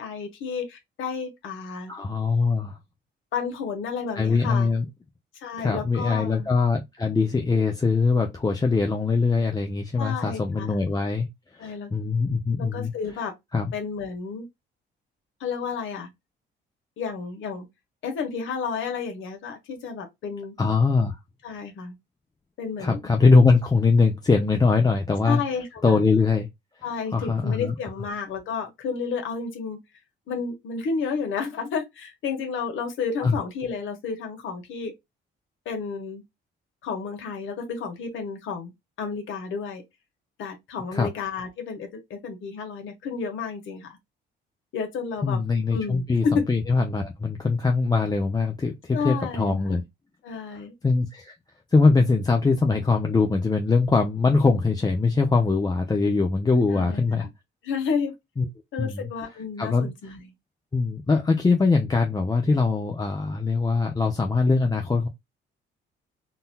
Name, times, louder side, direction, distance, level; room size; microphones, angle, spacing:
voice 1, 0.0-1.9 3.3-4.7 5.4-6.5 10.0-10.8 11.6-11.9 12.6-13.3 13.7-14.5 15.4-16.1 17.0-17.7 18.0-20.5 21.4-21.9 22.6-23.0 25.2-26.1 26.8-29.8 30.3-34.9 35.6-36.2 36.8-38.7 39.0-39.8 40.4-44.0 44.7-45.4 45.7-46.4 48.9-49.8 50.2-50.7 56.7-57.3 57.6-58.1 58.7-60.3, left 5 dB, 80° left, 1.3 m, -31 dB
voice 2, 1.9-2.8 4.2-4.9 5.6-11.3 11.6-12.9 13.5-13.7 20.6-21.2 22.8-25.4 25.8-26.5 27.1-27.7 33.2-33.4 40.9-41.1 45.2-49.8 50.5-51.3 51.7-57.3 58.4-58.5 58.8-59.1 59.6-59.9 60.7-65.1, left 4 dB, 20° left, 0.6 m, -22 dB
3.8 x 2.7 x 2.2 m
cardioid pair, 90°, 20 cm